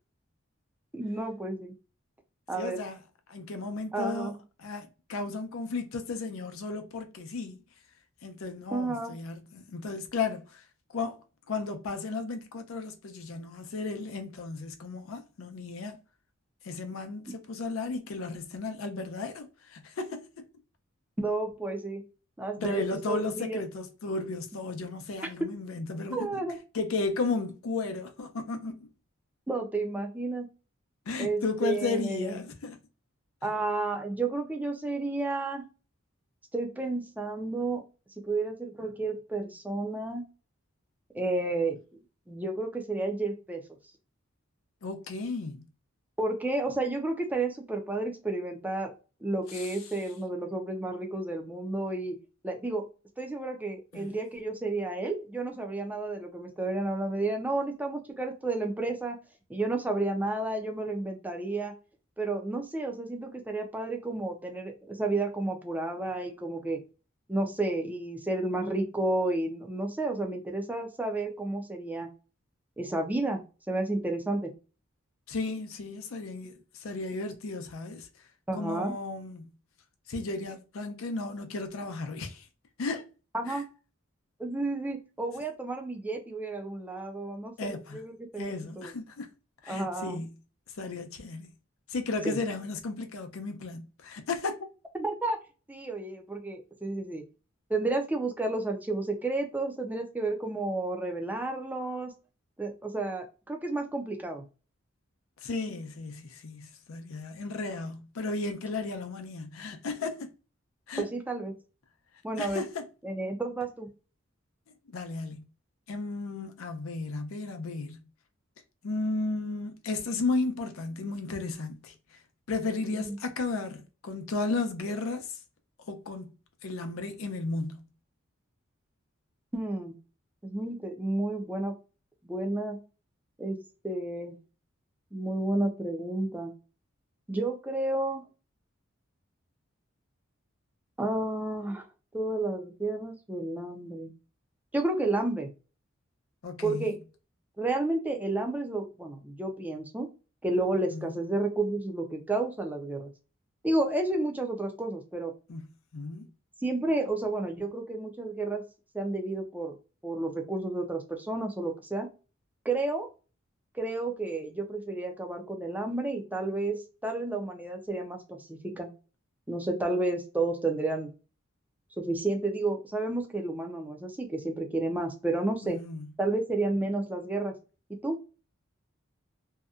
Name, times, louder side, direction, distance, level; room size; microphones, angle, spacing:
voice 1, 0.9-1.7 2.5-2.8 3.9-4.3 8.7-9.2 21.2-22.0 22.4-23.6 26.1-26.6 29.5-30.5 31.2-32.4 33.4-35.6 36.5-37.8 38.2-40.3 41.1-41.8 42.3-43.6 46.2-48.9 49.2-52.2 52.4-52.8 53.2-59.2 59.5-61.7 62.2-66.8 67.3-72.1 72.8-74.5 78.5-78.9 83.3-83.6 84.4-88.9 89.7-90.2 92.2-92.4 94.9-95.4 95.7-97.2 97.7-102.1 102.6-104.4 111.0-111.5 112.2-112.6 113.0-113.9 123.0-123.2 129.5-129.9 130.4-131.8 132.2-132.8 133.4-133.6 133.8-134.4 135.1-136.5 137.3-138.3 141.0-141.9 142.1-144.1 144.7-145.5 146.6-147.0 147.6-150.1 150.4-153.1 153.6-155.3 156.6-158.6 158.9-159.8 160.0-162.1 162.6-163.1 163.7-168.9 169.5-171.1 172.0-175.8 176.2-177.5 177.9-178.2, right 2 dB, 10° right, 0.4 m, -31 dB
voice 2, 2.6-3.0 3.3-4.3 4.6-7.6 8.2-10.6 10.9-11.2 11.5-16.0 16.6-20.2 22.6-26.4 26.7-28.9 31.1-32.8 44.8-45.7 49.5-49.7 53.9-54.1 75.3-78.1 78.5-79.5 80.1-82.5 82.8-83.0 83.5-83.6 87.6-88.0 88.4-89.3 89.6-90.3 90.8-91.5 91.9-94.6 105.4-110.3 110.9-111.1 112.4-112.8 114.9-115.5 115.9-118.0 118.8-121.9 122.5-125.4 125.9-126.3 126.6-127.8 146.4-146.9 150.9-151.1 155.5-155.6 155.9-156.3 175.6-176.1, left 3 dB, 80° left, 0.5 m, -34 dB
2.7 x 2.1 x 2.3 m
head